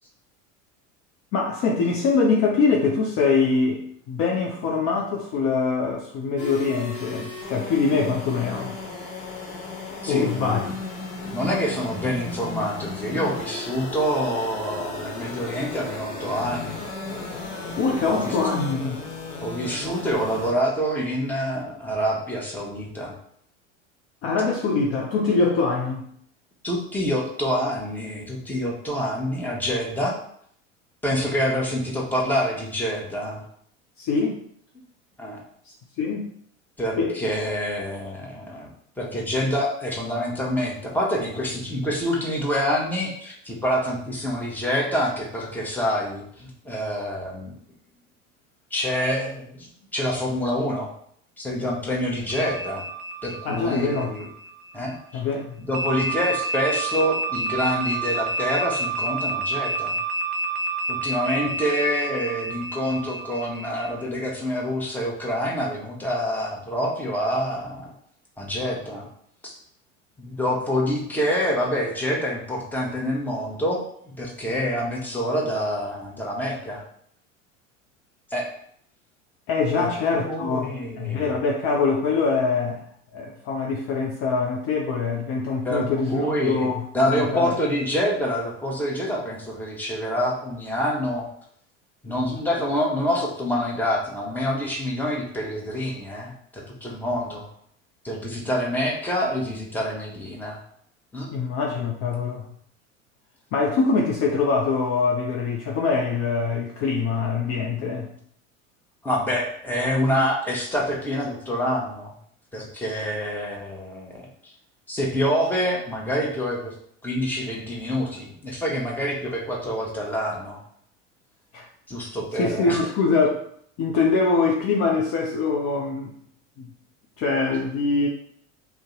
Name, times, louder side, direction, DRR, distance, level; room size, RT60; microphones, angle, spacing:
voice 1, 1.3-8.8 10.1-10.6 17.8-19.0 24.2-26.0 34.0-34.4 36.0-36.3 37.0-37.2 53.4-54.1 55.1-55.6 79.5-82.8 83.1-87.5 101.3-102.4 103.5-108.1 121.5-121.7 122.4-123.4 123.8-126.1 126.6-126.7 127.2-128.1, left 4 dB, 40° left, 0 dB, 0.5 m, -23 dB
sound 1, 6.4-20.5, left 3 dB, 55° left, 1.0 m, -35 dB
voice 2, 10.0-10.6 11.3-16.8 17.9-18.3 19.4-23.1 26.6-30.1 31.0-33.4 35.2-35.4 36.8-38.7 39.0-47.5 48.7-50.9 51.4-52.8 53.2-54.3 54.7-55.2 55.6-60.0 60.9-67.9 68.4-69.1 69.4-69.5 70.2-76.8 78.3-78.5 79.8-79.9 80.1-81.3 85.6-86.7 86.9-91.3 92.0-97.4 98.0-100.6 101.1-101.3 109.0-112.1 112.5-114.5 114.9-116.7 117.0-120.6 121.9-122.8, equal, 5° left, -3 dB, 0.9 m, -26 dB
sound 2, 52.3-54.8 55.7-64.0, right 2 dB, 30° right, 0.4 m, -29 dB
2.6 x 2.1 x 3.8 m, 0.65 s
hypercardioid pair, 80°, 38 cm